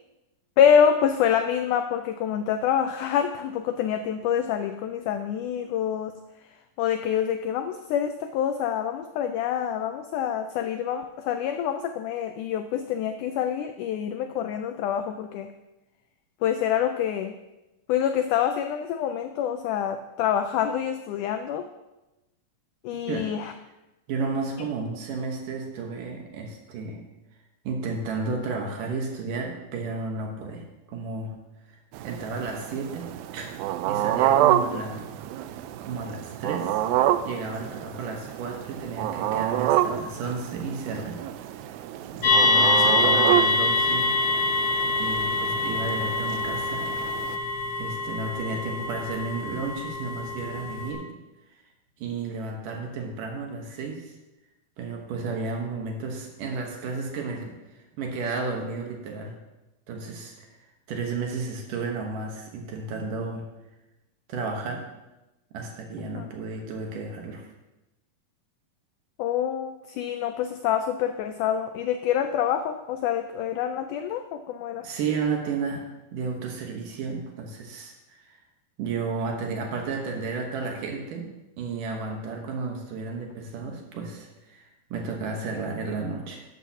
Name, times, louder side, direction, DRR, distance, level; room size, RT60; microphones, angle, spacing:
voice 1, 0.6-6.1 6.8-15.5 16.4-17.3 17.9-21.7 22.8-23.5 34.7-34.8 42.4-42.6 66.0-66.3 69.2-74.9, left 8 dB, 90° left, 7 dB, 1.8 m, -26 dB
voice 2, 24.1-27.0 27.6-31.3 31.7-31.8 32.0-33.1 33.3-33.5 33.9-35.0 35.8-36.8 37.2-41.2 41.5-41.8 42.1-44.1 45.0-46.9 47.8-51.1 52.0-54.1 54.8-57.5 58.0-59.4 59.9-60.5 60.9-63.5 64.3-64.8 65.5-67.5 74.8-78.4 78.8-86.4, right 4 dB, 70° right, 2 dB, 2.6 m, -32 dB
sound 1, 31.9-47.4, right 12 dB, 85° right, 2.4 m, -28 dB
sound 2, 42.2-50.9, left 3 dB, 60° left, 1.1 m, -25 dB
12.0 x 11.5 x 2.9 m, 0.99 s
omnidirectional pair, 4.2 m